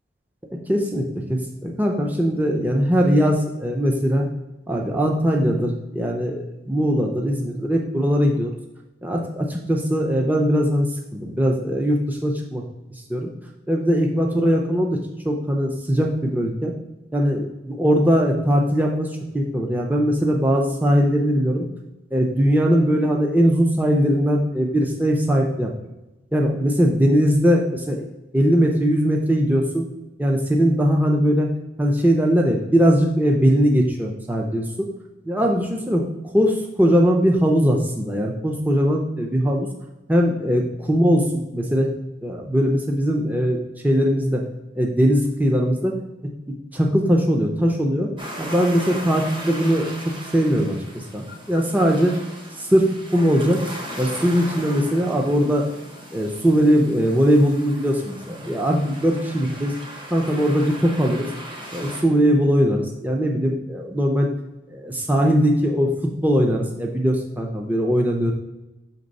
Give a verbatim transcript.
E, Kesinlikle, kesinlikle. Kankam şimdi yani her yaz e, mesela abi Antalya'dır yani Muğla'dır, İzmir'dir hep buralara gidiyoruz. Ya artık açıkçası e, ben biraz hani sıkıldım. Biraz e, yurt dışına çıkmak istiyorum. Ve bir de ekvatora yakın olduğu için çok hani sıcak bir bölge. Yani orada e, tatil yapması çok keyifli olur. Yani ben mesela bazı sahillerini biliyorum. E, dünyanın böyle hani en uzun sahillerinden e, birisine ev sahipliği yapıyor. Yani mesela denizde mesela elli metre yüz metre gidiyorsun. Yani senin daha hani böyle hani şey derler ya birazcık e, belini geçiyor sadece su. Ya abi düşünsene koskocaman bir havuz aslında yani koskocaman e, bir havuz. Hem e, kum olsun mesela e, böyle mesela bizim e, şeylerimizde e, deniz kıyılarımızda e, çakıl taşı oluyor, taş oluyor. Ben mesela tatilde bunu çok sevmiyorum açıkçası. Ya sadece sırf kum olacak. Ya suyun içinde mesela abi orada e, su voley, e, voleybolunu biliyorsunuz. Ya artık dört kişi gideceğiz. Kankam orada bir top alırız. Yani su voleybol oynarız. Yani ne bileyim e, normal e, sahildeki o futbol oynarız. Ya biliyorsun kankam böyle oynanıyor.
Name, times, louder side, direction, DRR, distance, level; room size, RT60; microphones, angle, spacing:
voice 1, 0.7-4.3 4.7-8.5 9.0-12.6 13.1-13.3 13.7-15.0 15.2-16.7 17.1-19.1 19.3-21.7 22.1-25.7 26.3-28.1 28.3-29.9 30.2-31.5 31.8-34.9 35.2-36.0 36.3-39.7 40.1-41.9 42.2-44.4 44.8-45.9 46.7-48.1 48.4-49.9 50.3-52.1 52.6-53.6 54.0-55.7 56.1-59.7 60.1-61.3 61.7-64.3 64.7-65.9 66.2-68.3, equal, 10° right, 0 dB, 0.6 m, -20 dB
Waves on Beach, 48.2-62.0, equal, 25° right, 1.2 m, -37 dB
6.7 x 3.4 x 5.3 m, 1.0 s
head